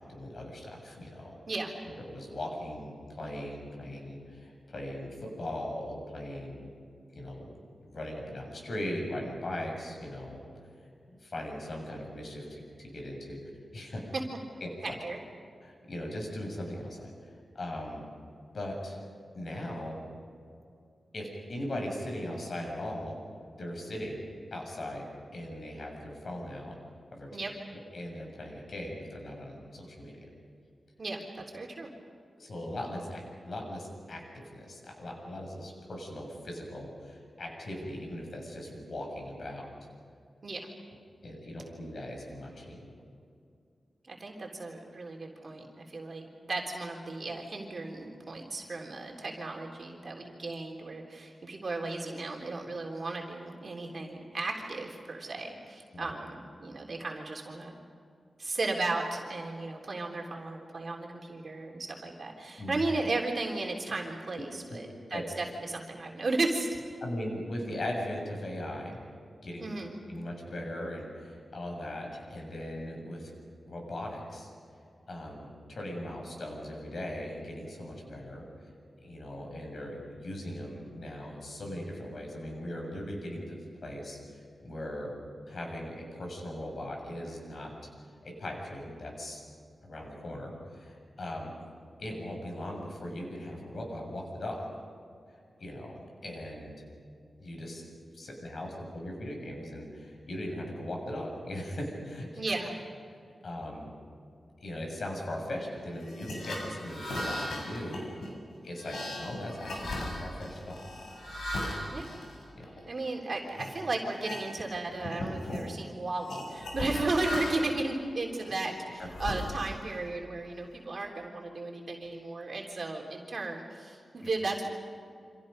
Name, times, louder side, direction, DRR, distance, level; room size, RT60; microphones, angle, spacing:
voice 1, 0.1-1.4 2.0-6.7 7.2-7.5 7.8-10.4 11.2-13.4 13.7-14.0 15.6-18.0 18.5-19.0 19.3-20.0 21.1-23.2 23.6-24.2 24.5-26.7 27.1-27.3 27.9-30.1 32.4-39.7 41.2-42.9 55.9-56.1 62.6-62.8 65.1-65.2 67.0-69.0 69.4-69.7 70.1-73.3 73.7-74.5 75.1-78.7 79.0-85.2 85.5-87.7 88.2-89.4 89.8-91.5 92.0-94.7 95.6-95.9 96.2-96.8 97.4-97.8 98.1-102.4 103.4-103.9 104.6-108.3 108.6-110.8 112.6-112.7 119.0-119.1 124.2-124.3, left 1 dB, 55° left, 1 dB, 7.0 m, -39 dB
voice 2, 14.8-15.2 27.3-27.5 31.0-31.2 31.5-31.9 40.4-40.6 44.0-57.8 58.4-66.8 69.6-69.9 102.4-102.7 111.9-112.1 112.9-124.7, right 2 dB, 45° right, 0 dB, 3.5 m, -35 dB
sound 1, 106.0-113.0 113.5-113.7 114.1-114.8 115.0-115.7 116.3-117.8 118.4-119.9, left 1 dB, 80° left, 7.9 m, -37 dB
29.5 x 26.5 x 5.4 m, 2.4 s
wide cardioid pair, 155°, 0 cm